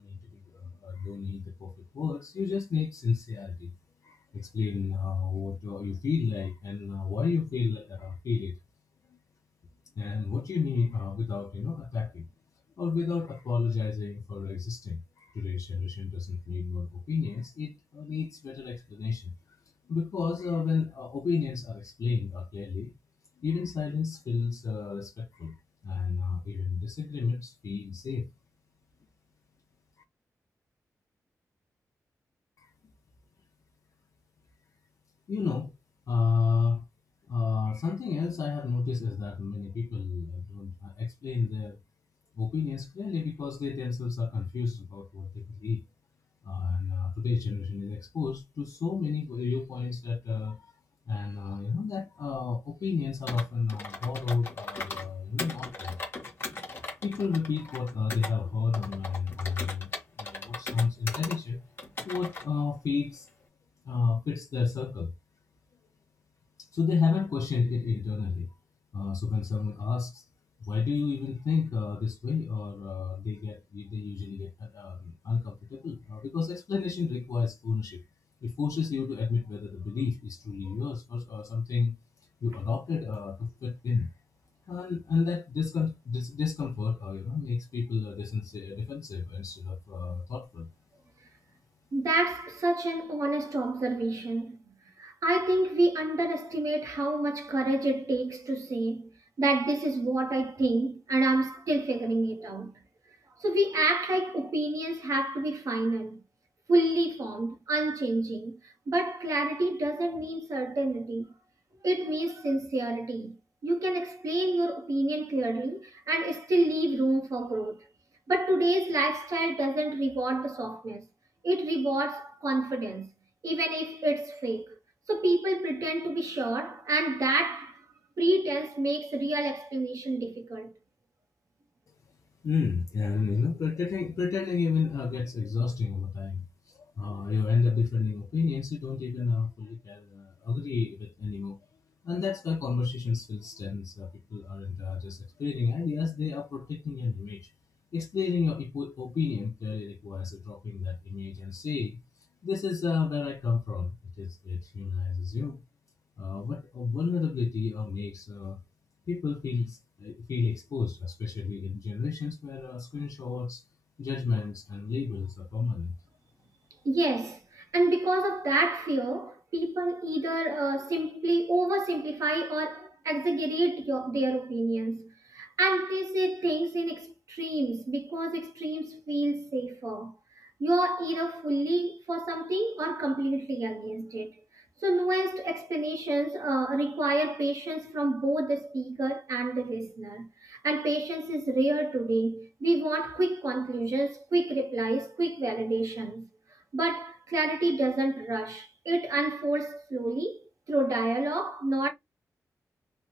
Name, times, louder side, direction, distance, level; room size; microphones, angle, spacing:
voice 1, 0.0-3.7 4.0-8.6 9.1-9.2 10.0-12.3 12.8-19.6 19.9-22.9 23.4-25.6 25.8-28.3 32.6-32.7 35.3-35.7 36.1-36.8 37.3-41.8 42.4-45.8 46.4-50.8 51.1-56.0 57.0-59.9 60.2-61.6 62.0-63.3 63.8-65.1 66.6-68.6 68.9-70.3 70.6-78.0 78.4-82.0 82.4-84.1 84.7-90.7 131.9-132.0 132.4-141.6 142.0-147.5 147.9-155.6 156.2-158.6 159.1-163.7 164.0-166.0, left 5 dB, 60° left, 0.4 m, -31 dB
Computer keyboard, 53.3-55.1 55.4-58.3 58.7-61.4 61.8-62.5, left 3 dB, 35° left, 0.9 m, -38 dB
voice 2, 91.9-94.6 95.0-99.1 99.4-102.7 103.4-106.2 106.7-111.3 111.8-113.4 113.6-117.9 118.3-121.0 121.4-123.1 123.4-124.8 125.1-127.8 128.2-130.7 166.8-184.3 184.8-196.2 196.7-200.4 200.7-201.9, right 1 dB, 60° right, 0.7 m, -28 dB
3.0 x 2.0 x 3.0 m
wide cardioid pair, 110°, 6 cm